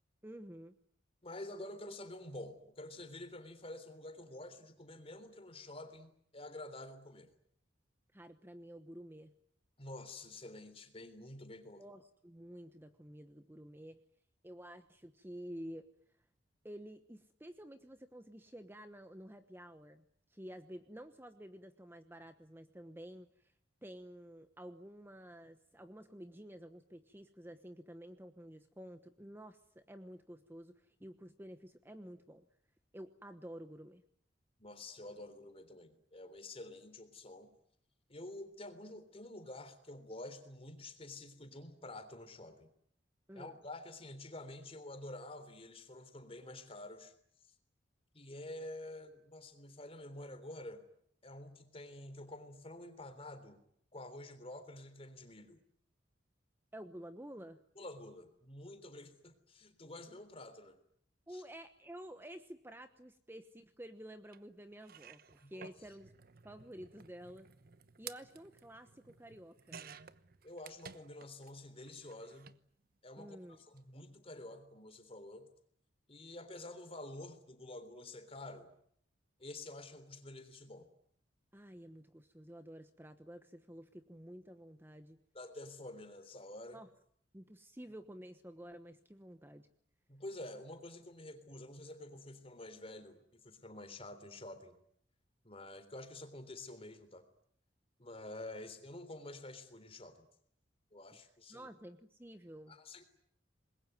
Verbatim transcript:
Uhum. Mas agora eu quero saber um bom. Eu quero que você vire para mim e fale assim, um lugar que eu gosto de comer, mesmo que no shopping é agradável comer. Cara, pra mim é o gourmet. Nossa, excelente. Bem, muito bem colocado. Gosto muito da comida do gourmet. Eu acho que ele, especialmente se você conseguir chegar na- no happy hour, que as be- não só as bebidas estão mais baratas, mas também tem algumas algumas comidinhas, alguns petiscos assim que também estão com desconto. Nossa, é muito gostoso e o custo-benefício é muito bom. Eu adoro gourmet. Nossa, eu adoro gourmet também. É uma excelente opção. Eu tem alguns, lu- tem um lugar que eu gosto muito específico de um prato no shopping. É um Hum. lugar que assim, antigamente eu adorava e eles foram ficando bem mais caros. E é, nossa, me falha a memória agora. É um que tem que eu como um frango empanado com arroz de brócolis e creme de milho. É o Gula Gula? Gula Gula, muito obrigado. Tu gosta do mesmo prato, né? O, é, eu, esse prato específico, ele me lembra muito da minha avó, porque esse era um dos favoritos dela. E eu acho que é um clássico carioca, né? Eu acho uma combinação assim deliciosa. É uma Hum, combinação muito carioca, como você falou. E apesar do valor do Gula Gula ser caro, esse eu acho um custo-benefício bom. ai, é muito gostoso. Eu adoro esse prato. Agora que você falou, fiquei com muita vontade. Dá até fome nessa hora. Nossa, impossível comer isso agora, mas que vontade. Pois é, uma coisa que eu me recuso, eu não sei se é porque eu fui ficando mais velho e fui ficando mais chato em shopping, mas que eu acho que isso aconteceu mesmo, tá? Mas eu não como mais fast food em shopping. Eu acho que assim, Nossa, é a impossível. não ser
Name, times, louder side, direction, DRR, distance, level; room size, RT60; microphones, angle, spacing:
voice 1, 0.2-0.8 8.1-9.3 11.8-14.0 14.4-15.9 16.6-23.5 23.8-32.4 32.9-34.0 43.3-43.6 56.7-57.6 61.3-66.1 66.4-67.5 68.0-70.0 73.2-73.6 81.5-85.2 86.7-86.9 87.3-89.7 101.5-102.8, equal, 10° right, 9 dB, 1.1 m, -51 dB
voice 2, 1.2-7.3 9.8-11.8 34.6-37.5 38.1-42.7 43.3-47.1 48.1-50.8 51.2-53.6 53.9-55.6 57.8-60.8 61.3-61.4 65.4-65.7 70.4-72.5 73.0-75.5 76.1-78.7 79.4-80.8 85.3-86.8 90.1-94.7 95.4-97.2 98.0-100.3 100.9-101.7 102.7-103.0, left 1 dB, 30° left, 10 dB, 3.6 m, -49 dB
sound 1, 64.3-64.4 64.8-71.5 71.8-72.6 73.6-73.8 74.0-74.1, right 7 dB, 55° right, 1.0 m, -54 dB
26.5 x 21.5 x 9.4 m, 0.67 s
head